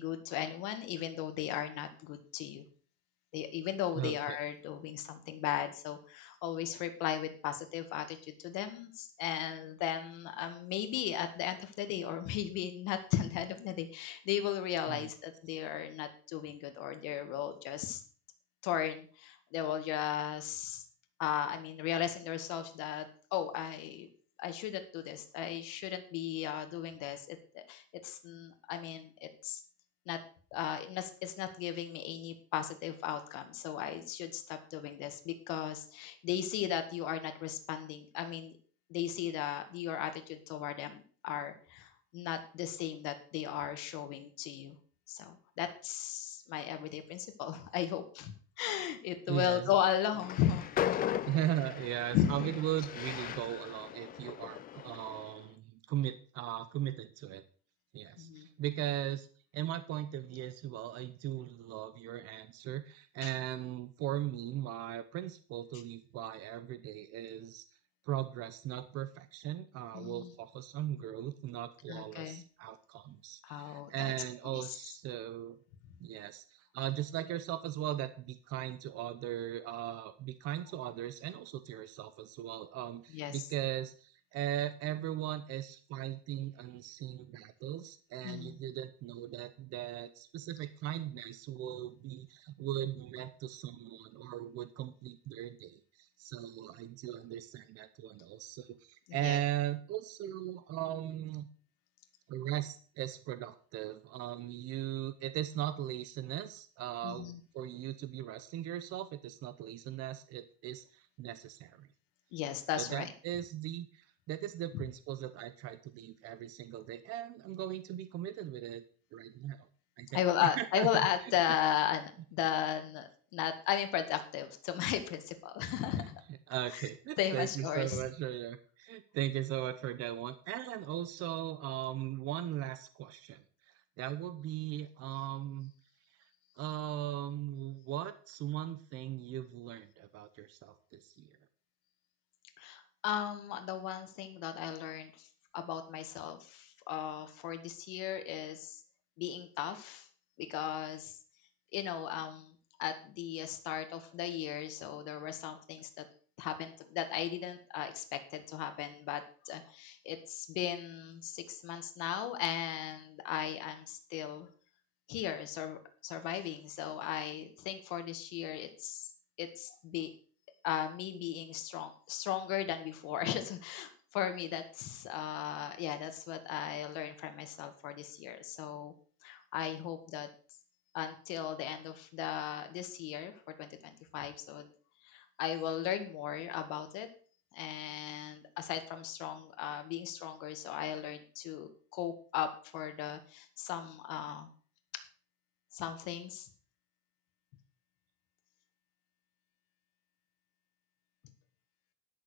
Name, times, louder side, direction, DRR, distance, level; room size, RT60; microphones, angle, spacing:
voice 1, 0.0-2.6 3.3-18.0 18.6-20.8 21.2-24.1 24.4-29.6 30.1-30.2 30.5-38.5 38.9-44.8 45.1-51.1 52.1-52.5 58.2-58.5 63.2-63.3 69.9-70.3 71.9-72.4 73.4-74.1 74.4-74.7 83.1-83.4 88.2-88.6 99.1-99.4 107.0-107.4 112.3-113.1 114.7-114.8 120.1-126.2 126.7-126.8 127.2-128.0 142.6-145.3 145.5-148.8 149.2-150.1 150.4-151.2 151.7-152.5 152.8-156.0 156.4-164.5 165.1-169.1 169.4-170.1 170.6-178.9 179.2-180.3 180.9-184.7 185.0-187.1 187.5-194.5 195.7-196.5, left 11 dB, 80° left, 8 dB, 2.0 m, -36 dB
voice 2, 3.9-4.4 14.9-15.1 49.3-49.7 51.2-57.4 57.9-59.3 59.5-67.6 68.1-75.6 76.0-101.5 102.3-111.9 112.8-118.8 119.1-119.7 120.0-121.3 126.5-135.7 136.6-141.4, right 13 dB, 55° right, 12 dB, 0.8 m, -38 dB
Train, 50.1-55.4, left 11 dB, 30° left, 0.4 m, -38 dB
11.5 x 6.7 x 6.6 m, 0.42 s
cardioid pair, 165°, 30 cm